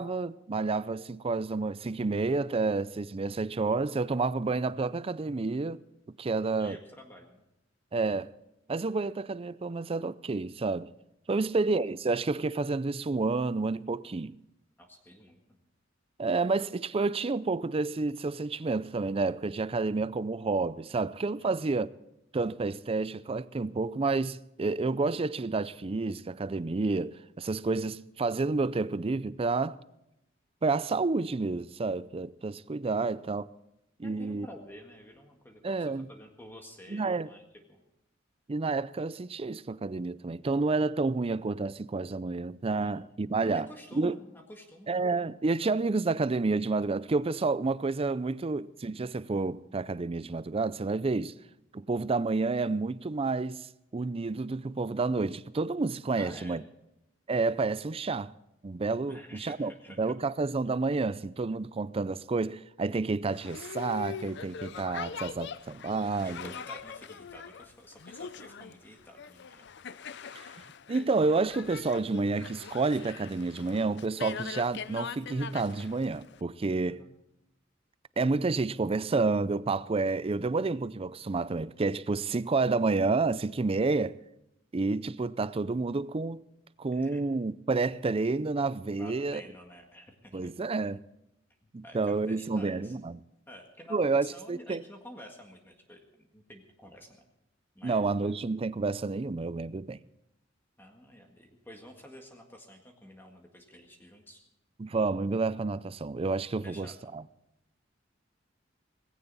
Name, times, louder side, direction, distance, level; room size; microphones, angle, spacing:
voice 1, 0.0-5.8 6.2-6.8 7.9-8.3 8.7-10.9 11.3-14.4 16.2-21.9 22.3-29.8 30.6-33.5 34.0-34.5 35.6-36.1 36.9-37.3 38.5-44.1 44.9-51.3 51.7-53.7 53.9-56.6 57.3-58.3 58.6-59.7 60.0-66.5 70.3-70.4 70.9-77.0 78.2-84.1 84.7-86.4 86.8-89.4 90.3-91.0 91.7-93.2 93.9-94.8 97.8-100.0 104.8-107.2, right 3 dB, 30° right, 0.5 m, -29 dB
voice 2, 6.6-7.4 11.3-11.5 14.8-15.7 21.4-21.5 34.0-37.4 37.7-37.8 42.8-43.0 43.5-45.0 56.2-56.7 59.1-60.1 61.1-61.2 66.2-69.7 76.8-77.2 86.9-87.2 89.0-90.5 91.8-93.0 93.5-97.3 97.8-98.3 100.8-104.4 106.6-107.1, equal, 10° left, 1.8 m, -50 dB
Boat Water vehicle, 63.2-76.4, left 6 dB, 65° left, 0.6 m, -42 dB
18.5 x 16.0 x 4.1 m
head